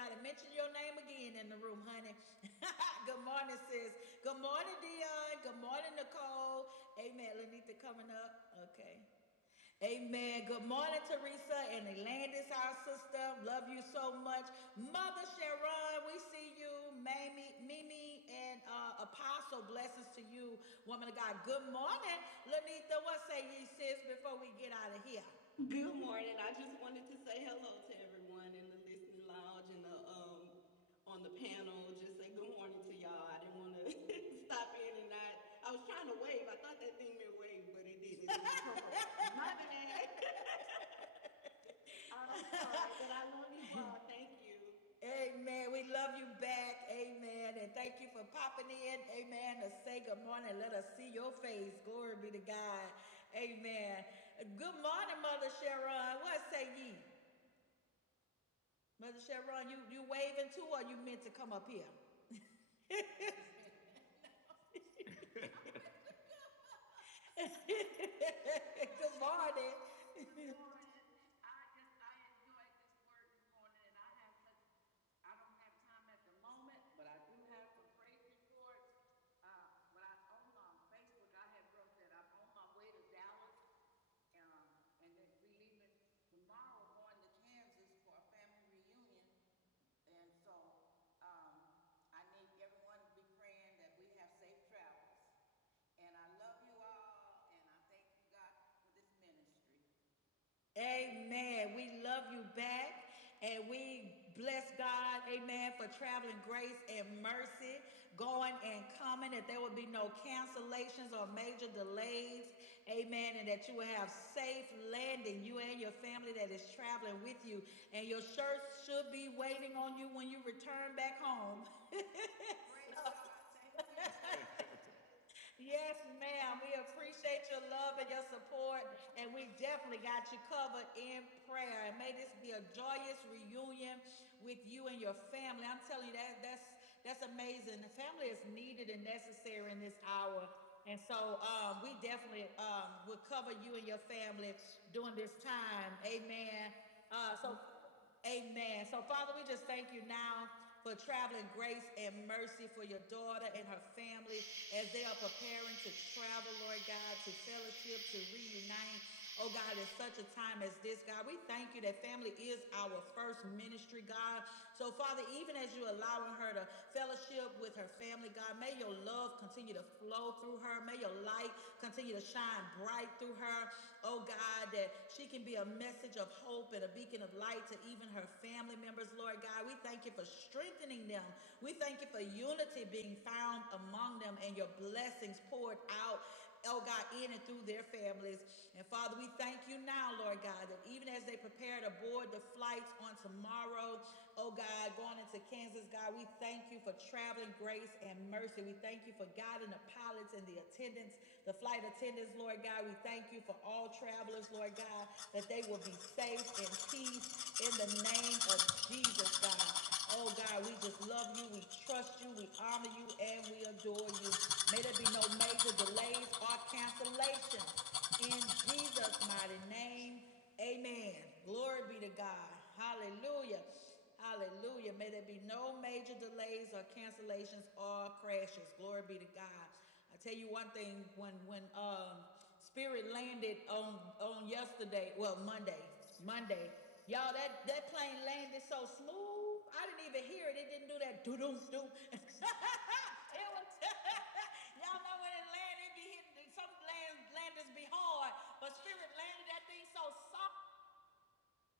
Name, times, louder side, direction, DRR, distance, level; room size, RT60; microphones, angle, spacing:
voice 1, 0.0-9.1 9.5-25.3 38.3-39.5 39.9-40.0 40.3-40.4 41.4-41.5 41.9-43.2 43.6-43.9 45.0-57.0 59.0-61.9 62.3-62.5 62.9-63.3 65.0-65.5 67.4-70.6 100.8-122.6 122.9-123.1 123.7-124.7 125.3-140.5 140.8-146.7 147.1-147.6 148.2-150.5 150.8-220.2 220.6-236.7 237.1-250.5, left 3 dB, 30° left, 8 dB, 1.0 m, -46 dB
voice 2, 25.6-30.5 31.1-38.9 39.2-41.0 41.6-44.8, left 3 dB, 90° left, 6 dB, 1.8 m, -49 dB
voice 3, 63.1-64.9 65.5-67.3 68.7-69.3 70.2-74.6 75.2-78.8 79.4-83.5 84.3-84.7 85.0-86.0 86.3-89.3 90.1-90.7 91.2-91.7 92.1-95.2 96.0-98.5 98.8-99.8 122.7-125.5 126.3-126.4 147.1-147.8 243.0-243.6, right 3 dB, 45° right, 3 dB, 2.7 m, -63 dB
Insect, 154.3-159.9, right 3 dB, 15° right, 1.7 m, -50 dB
sound 1, 204.4-219.6 220.0-220.1, left 12 dB, 70° left, 0.8 m, -41 dB
30.0 x 22.0 x 8.2 m, 2.1 s
head